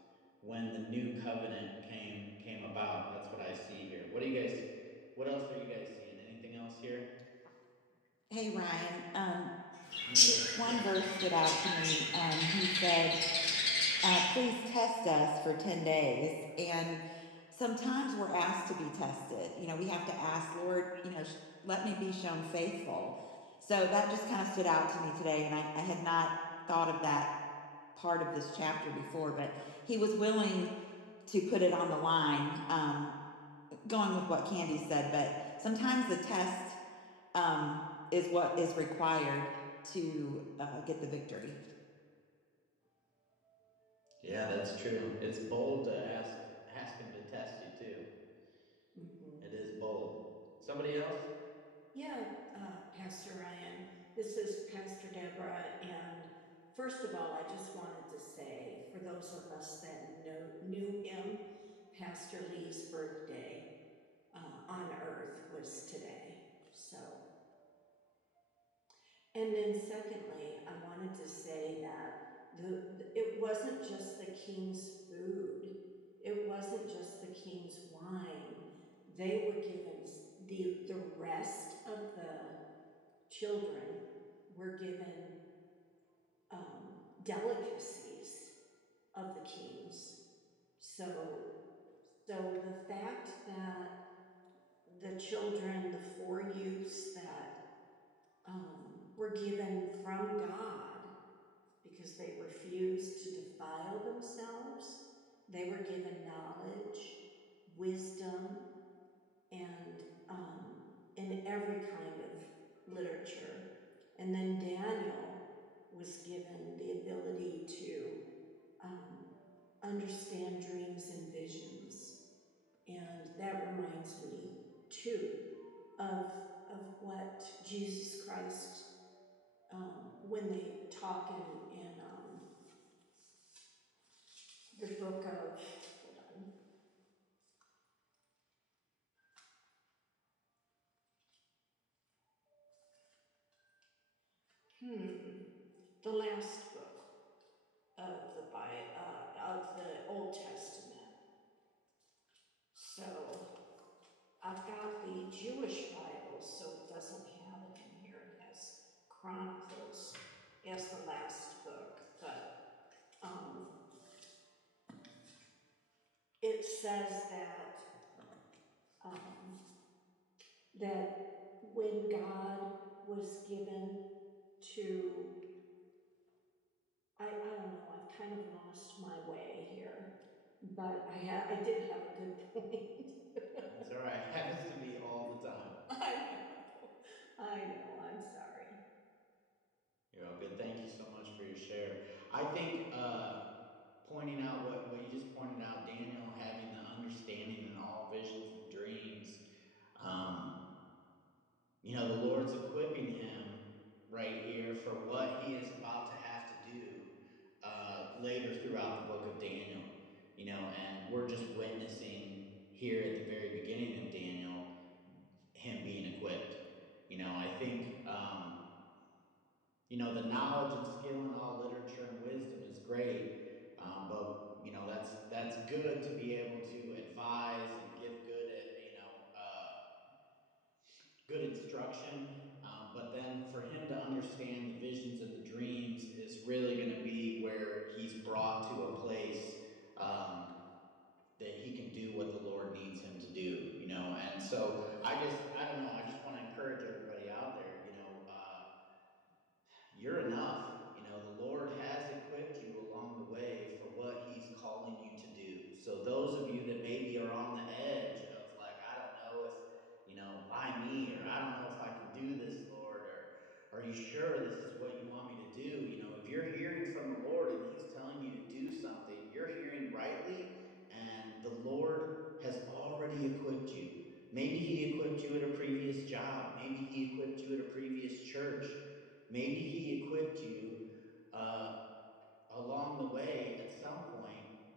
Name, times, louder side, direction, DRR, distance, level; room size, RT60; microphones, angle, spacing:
voice 1, 0.4-4.6 5.2-7.1 10.1-10.9 44.2-48.0 49.4-50.2 50.6-51.3 183.9-185.8 190.1-193.4 194.0-200.5 201.8-203.6 204.1-207.0 207.6-209.9 210.4-212.4 212.7-214.6 215.0-215.2 215.5-216.4 217.1-217.8 218.0-218.5 219.9-223.2 223.8-224.3 224.5-229.8 230.8-239.5 240.0-240.5 241.4-248.6 249.7-259.5 260.1-270.4 270.9-272.1 272.4-273.9 274.3-278.7 279.3-280.7 281.3-281.7 282.5-284.4, equal, 40° right, -2 dB, 1.4 m, -42 dB
voice 2, 8.3-9.5 10.3-13.2 14.0-17.3 17.6-21.3 21.6-23.1 23.7-26.3 26.7-27.3 28.0-30.7 31.3-33.1 33.8-35.3 35.6-36.5 37.3-37.8 38.1-39.5 39.8-41.6, left 2 dB, 25° left, 2 dB, 0.5 m, -35 dB
sound 1, 9.9-14.4, left 2 dB, 55° left, 1.5 m, -33 dB
voice 3, 48.9-49.5 51.9-53.9 54.1-56.3 56.7-61.4 61.9-63.8 64.3-66.4 66.7-67.2 67.5-68.0 69.0-72.2 72.5-75.7 76.2-78.6 79.1-82.6 83.3-84.0 84.5-85.3 86.5-88.5 89.1-90.1 90.8-91.5 92.3-97.5 98.4-101.1 101.8-105.0 105.5-107.2 107.7-108.6 109.5-110.8 111.2-112.5 112.9-113.7 114.1-115.4 115.9-118.2 118.8-122.3 122.7-124.5 124.9-132.4 133.2-133.7 134.1-136.5 139.4-139.5 142.5-143.2 144.7-145.4 146.0-147.2 147.9-151.1 152.7-154.1 154.4-158.7 159.1-160.4 160.6-162.5 162.9-164.4 164.9-165.5 166.4-167.9 168.1-168.4 169.0-169.6 170.4-171.1 171.6-172.7 173.0-174.0 174.6-175.3 177.2-180.1 180.6-183.9 185.9-188.8, right 2 dB, 5° right, -4 dB, 1.3 m, -45 dB
9.5 x 4.4 x 6.1 m, 2.3 s
head